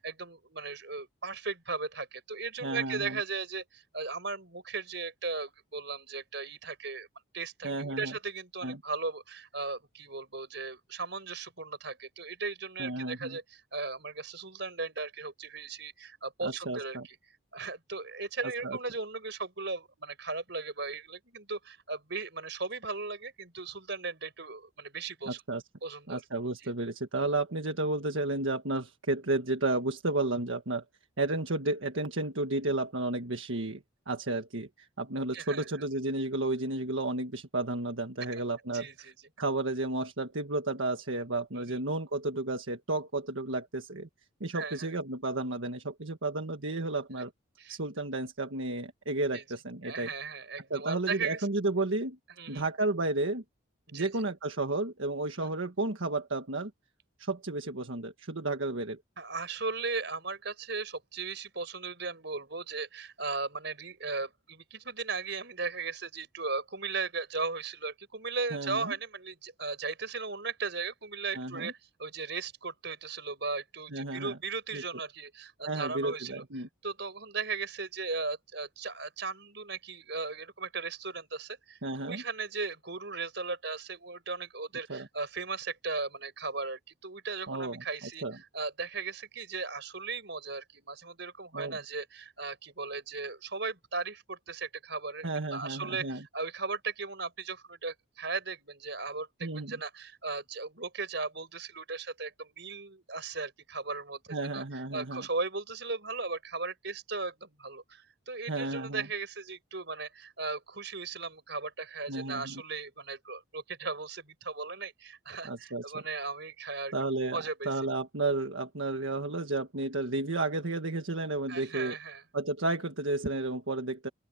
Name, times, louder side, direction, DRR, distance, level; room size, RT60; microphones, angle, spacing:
voice 1, 0.0-7.1 7.3-17.1 17.5-25.4 25.8-26.2 26.6-26.7 35.3-35.6 38.3-38.4 38.7-39.1 41.5-41.8 44.5-44.8 47.6-47.8 49.3-49.4 49.8-51.5 52.4-52.6 53.9-54.1 55.4-55.5 59.2-76.4 76.8-88.2 88.5-104.6 104.9-116.9 117.3-117.7 121.5-122.2, right 4 dB, 55° right, 6.3 m, -37 dB
voice 2, 2.6-3.2 7.6-8.1 8.6-8.8 12.8-13.4 16.4-17.1 18.4-18.8 25.3-25.6 26.1-30.8 31.2-39.1 39.4-44.1 44.4-47.3 47.7-50.1 50.7-52.2 52.5-53.4 53.9-56.7 57.2-59.0 68.5-68.9 71.3-71.7 73.9-74.4 74.7-74.8 75.6-76.7 81.8-82.2 84.9-85.1 87.5-87.8 88.2-88.4 91.5-91.8 95.2-96.2 99.4-99.8 104.3-105.3 108.5-109.1 112.1-112.6 115.4-115.8 116.9-122.0 122.3-124.1, right 2 dB, 75° right, 1.5 m, -32 dB
open air
head